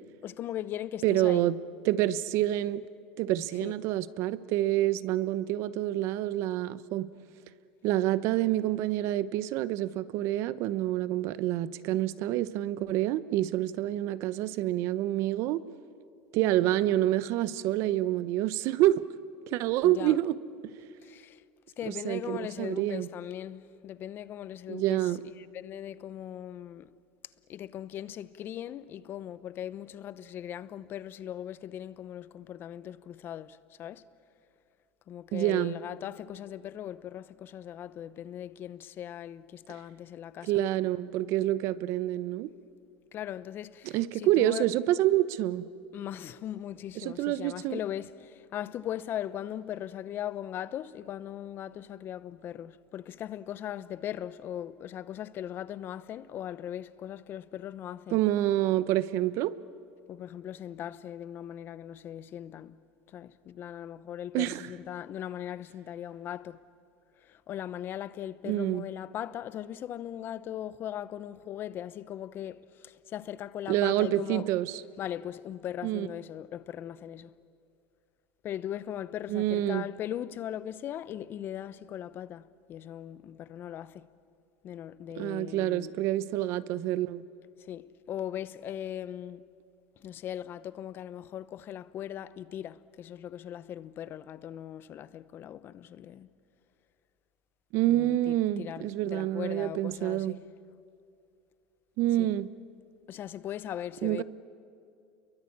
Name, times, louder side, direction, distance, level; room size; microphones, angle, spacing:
voice 1, 0.2-1.5 3.6-3.7 19.8-20.2 21.0-21.4 21.8-25.1 25.4-26.9 27.5-34.1 35.1-40.5 43.1-44.7 45.9-58.2 60.1-62.8 63.1-66.6 67.2-74.5 75.0-77.3 78.4-84.1 84.6-86.0 87.6-89.4 90.0-96.3 97.9-100.4 102.2-102.3 103.1-104.2, left 11 dB, 40° left, 0.9 m, -39 dB
voice 2, 1.0-1.6 1.8-2.8 3.2-7.1 7.8-15.6 16.3-19.0 19.5-20.4 21.9-23.1 24.7-25.2 35.3-35.8 40.5-42.5 43.9-45.6 47.0-47.8 58.1-59.5 64.3-64.7 68.4-68.8 73.7-74.8 75.8-76.1 79.3-79.9 85.2-87.2 97.7-100.4 102.0-102.5 104.0-104.2, right 14 dB, 60° right, 0.9 m, -27 dB
30.0 x 23.0 x 8.7 m
supercardioid pair, 115°, 5 cm